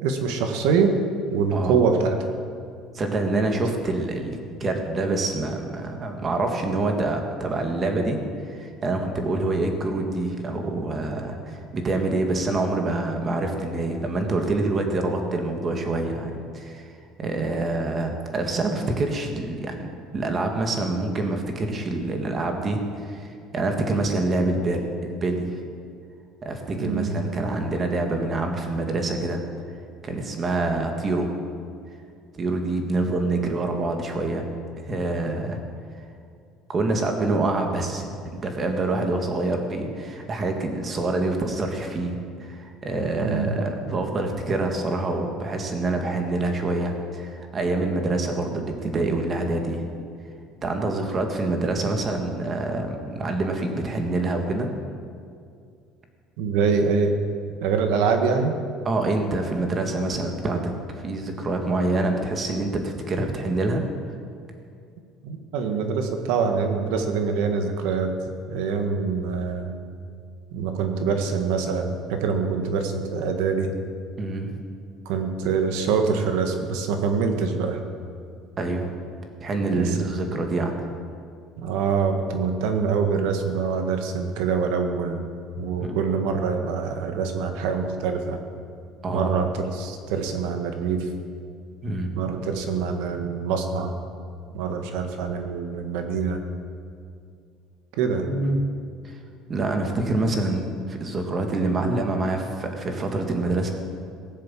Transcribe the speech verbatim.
اسم الشخصية والقوة اه بتاعتها. تصدق ان انا شفت ال- الكارت ده، بس ما ما ما اعرفش ان هو ده تبع اللعبه دي. يعني انا كنت بقول هو ايه الكروت دي، او آه، بتعمل ايه، بس انا عمري ما ما عرفت ان هي، لما انت قلت لي دلوقتي ربطت الموضوع شويه يعني. آه، بس انا ما بفتكرش ال- يعني الالعاب مثلا، ممكن ما افتكرش ال- الالعاب دي. يعني انا افتكر مثلا لعبه ب- بيلي. افتكر مثلا كان عندنا لعبه بنلعب في المدرسه كده، كان اسمها طيرو. طيرو دي بنفضل نجري ورا بعض شويه. آه، كنا ساعات بنقع، بس انت فاهم بقى الواحد وهو صغير بي الحاجات الصغيره دي بتأثرش فيه. آه، بفضل افتكرها الصراحه، وبحس ان انا بحن لها شويه. ايام المدرسه برضه، الابتدائي والاعدادي. انت عندك ذكريات في المدرسه مثلا آه، معلمه فيك بتحن لها وكده؟ زي ايه؟ غير الألعاب يعني. اه، انت في المدرسه مثلا بتاعتك في ذكريات معينه بتحس ان انت بتفتكرها بتحن لها؟ المدرسة طبعا، أيام المدرسة دي مليانة ذكريات. أيام آه، ما كنت برسم مثلا، فاكر لما كنت برسم في إعدادي. امم. كنت شاطر في الرسم بس ما كملتش بقى. ايوه، بتحن بس للذكرى دي يعني. آه كنت مهتم أوي بالرسم بقى، وأقعد أرسم كده وألون. وكل مم. مرة يبقى الرسم عن حاجة مختلفة. مرة اه. ترس ترسم عن الريف، مرة مم. ترسم عن المصنع، مرة مش عارف عن المدينة كده. مم. لا، انا افتكر مثلا في الذكريات اللي معلمه معايا في في فتره المدرسه.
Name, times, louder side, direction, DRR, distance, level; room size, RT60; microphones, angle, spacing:
voice 1, 0.0-1.0 1.3-2.2 17.2-17.4 26.8-27.2 43.2-43.5 56.4-57.2 57.6-58.6 65.2-68.1 68.5-69.7 70.5-73.7 75.1-77.8 79.7-80.1 81.6-85.2 85.6-88.4 89.1-91.1 92.1-93.9 94.5-96.4 98.0-98.3, right 5 dB, 85° right, 5 dB, 1.8 m, -25 dB
voice 2, 2.9-8.2 8.5-16.9 17.2-19.9 20.1-25.6 26.4-29.4 30.0-31.3 32.3-34.5 34.8-35.6 36.7-38.1 38.4-49.8 50.6-54.7 58.9-60.6 61.0-63.8 74.2-74.6 78.6-79.0 79.4-80.7 85.7-86.0 89.0-89.3 91.8-92.2 98.3-98.6 99.0-99.2 99.5-103.7, right 2 dB, 25° right, 4 dB, 1.8 m, -26 dB
19.0 x 7.6 x 7.6 m, 2.3 s
cardioid pair, 150°, 0 cm